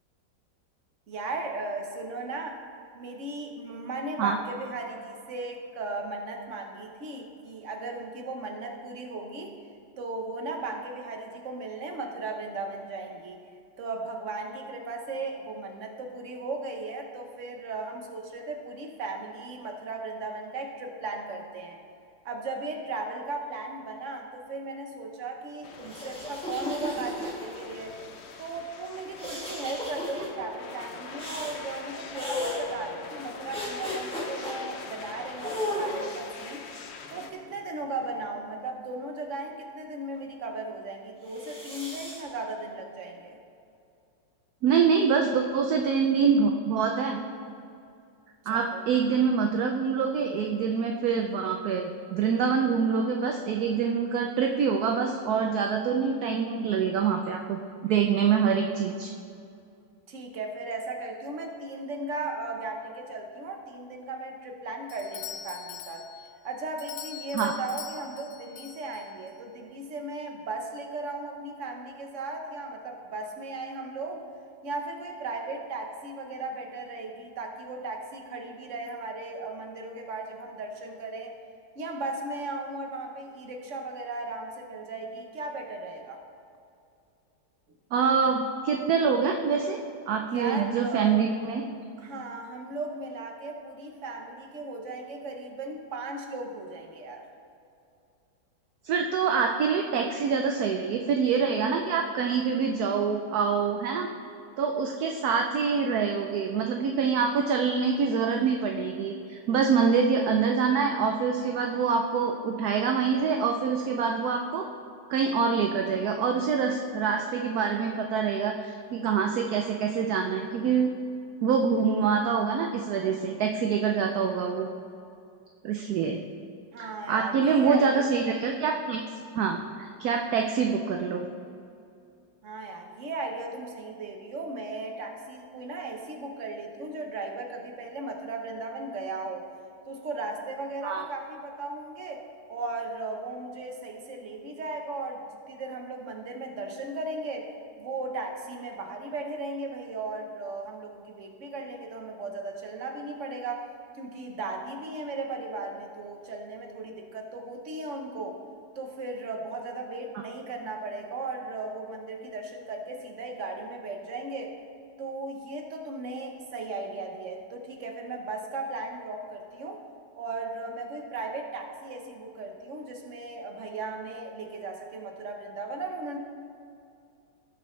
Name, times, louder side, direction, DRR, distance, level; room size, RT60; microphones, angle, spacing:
voice 1, 1.1-2.6 2.9-9.6 10.0-13.4 13.8-21.8 22.2-27.9 28.4-36.6 37.1-43.4 48.4-48.8 60.1-66.0 66.4-74.2 74.6-81.4 81.7-86.2 90.3-91.2 92.0-97.3 126.7-128.0 132.4-139.5 139.9-147.5 147.8-153.7 154.0-158.4 158.7-164.5 165.0-169.8 170.1-176.2, right 3 dB, 45° right, 3 dB, 1.3 m, -36 dB
sound 1, 25.6-37.3, left 5 dB, 65° left, 0.6 m, -43 dB
sound 2, 25.8-27.8 29.2-30.3 31.2-31.6 32.1-32.6 33.5-34.5 35.4-36.3 37.1-38.2 41.3-42.2, left 1 dB, 5° left, 1.7 m, -35 dB
voice 2, 44.6-47.2 48.5-57.6 57.8-59.1 67.3-67.5 87.9-89.8 90.1-91.6 98.8-104.1 104.6-114.7 115.1-120.9 121.4-124.7 125.6-126.2 126.8-129.0 129.3-131.3 140.8-141.0, right 6 dB, 70° right, 4 dB, 1.0 m, -25 dB
Doorbell, 64.9-69.4, left 10 dB, 85° left, 1.3 m, -43 dB
18.5 x 7.0 x 3.2 m, 2.5 s
omnidirectional pair, 2.0 m